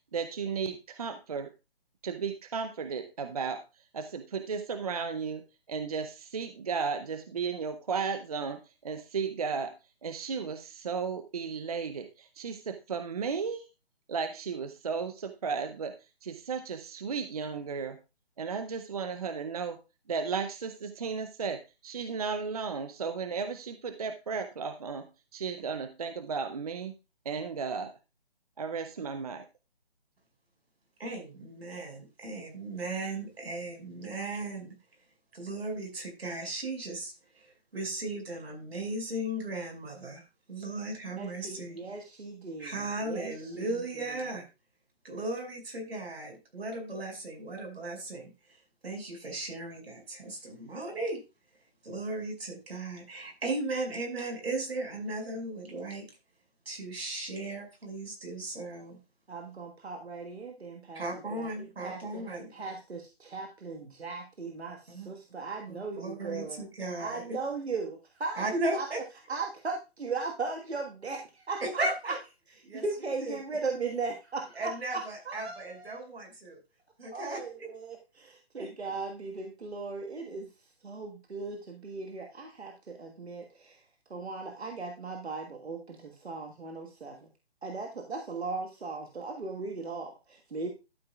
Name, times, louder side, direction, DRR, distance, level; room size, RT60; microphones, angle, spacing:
voice 1, 0.1-1.5 2.0-3.6 3.9-5.4 5.7-9.7 10.0-13.6 14.1-15.9 16.2-18.0 18.4-19.8 20.1-25.1 25.3-26.9 27.3-27.9 28.6-29.5, right 5 dB, 35° right, 9 dB, 0.7 m, -34 dB
voice 2, 31.0-34.7 35.3-37.5 37.7-41.8 42.6-44.5 45.0-48.3 48.8-51.2 51.8-56.1 56.7-59.0 60.9-62.5 64.9-65.1 65.7-67.3 68.3-69.0 71.6-72.2 72.6-72.8 73.2-73.4 74.6-76.6 77.0-77.7 78.5-78.7, right 2 dB, 75° right, 2 dB, 5.6 m, -36 dB
voice 3, 41.2-43.8 59.3-61.0 61.3-61.5 61.8-62.2 62.5-66.6 67.0-68.5 68.8-68.9 69.3-71.9 72.7-76.0 77.1-80.5 80.8-83.8 84.1-87.3 87.6-90.7, right 4 dB, 90° right, 3 dB, 1.6 m, -38 dB
12.0 x 8.9 x 2.4 m, 0.28 s
hypercardioid pair, 160°, 31 cm